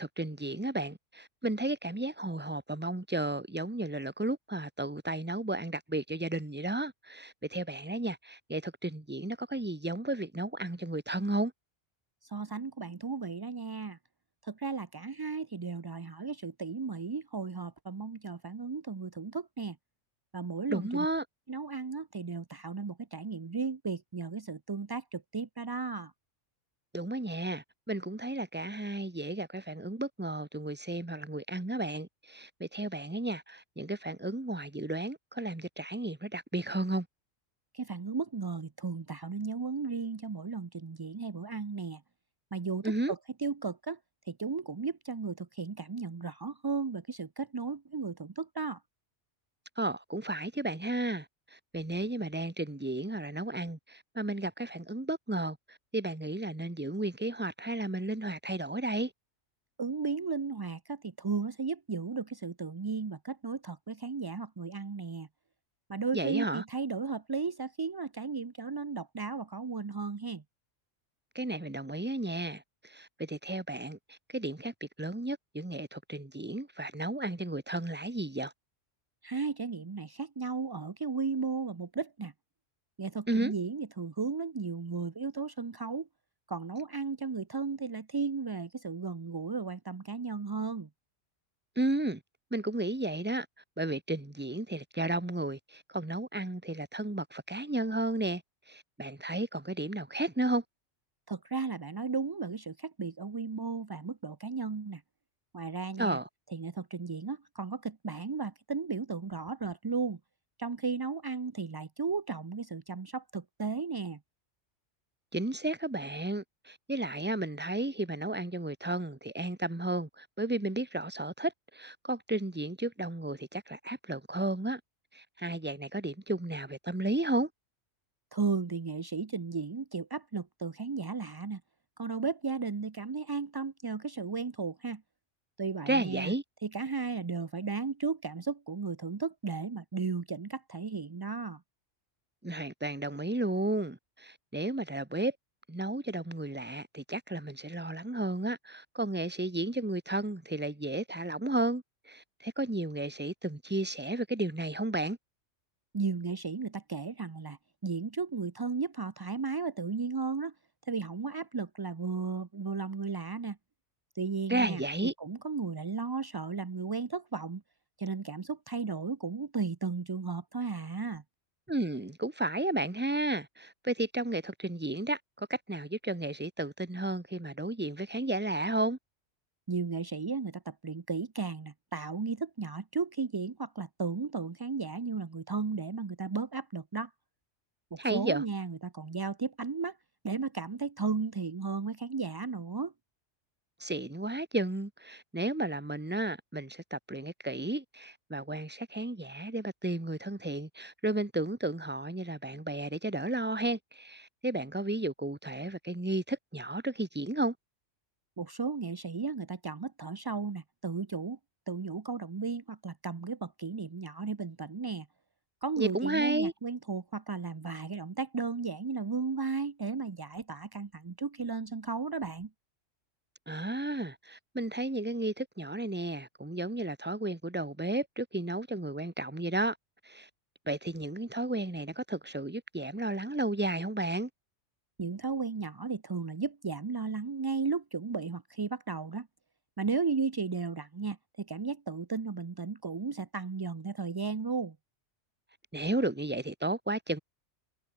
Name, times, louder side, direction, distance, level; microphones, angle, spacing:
voice 1, 0.0-11.5 20.7-21.2 26.9-37.1 42.8-43.1 49.8-51.3 51.5-59.1 66.1-66.6 71.3-78.5 83.3-83.5 91.8-92.2 92.5-93.5 93.8-98.4 98.7-100.6 106.0-106.3 115.3-124.8 125.1-127.5 135.9-136.4 142.4-145.3 145.7-155.2 164.5-165.1 171.7-179.0 188.0-188.4 193.8-207.5 215.8-216.5 223.5-229.8 230.0-230.3 230.7-234.3 245.7-247.2, right 2 dB, 10° right, 1.0 m, -33 dB
voice 2, 12.2-14.0 14.4-19.8 20.3-21.1 21.5-26.1 37.7-42.0 42.5-44.0 44.3-48.8 59.8-65.3 65.9-70.4 79.2-82.3 83.0-86.1 86.5-90.9 101.3-105.0 105.5-106.2 106.5-110.2 110.6-114.2 128.3-131.6 132.0-135.0 135.6-136.3 136.6-141.6 155.9-160.5 160.9-163.6 164.1-164.8 165.2-167.6 168.0-171.2 179.7-187.1 187.9-190.0 190.2-192.9 208.4-211.4 211.7-215.1 215.6-222.5 235.0-239.3 239.8-244.8, right 5 dB, 35° right, 0.4 m, -35 dB
omnidirectional pair, 1.2 m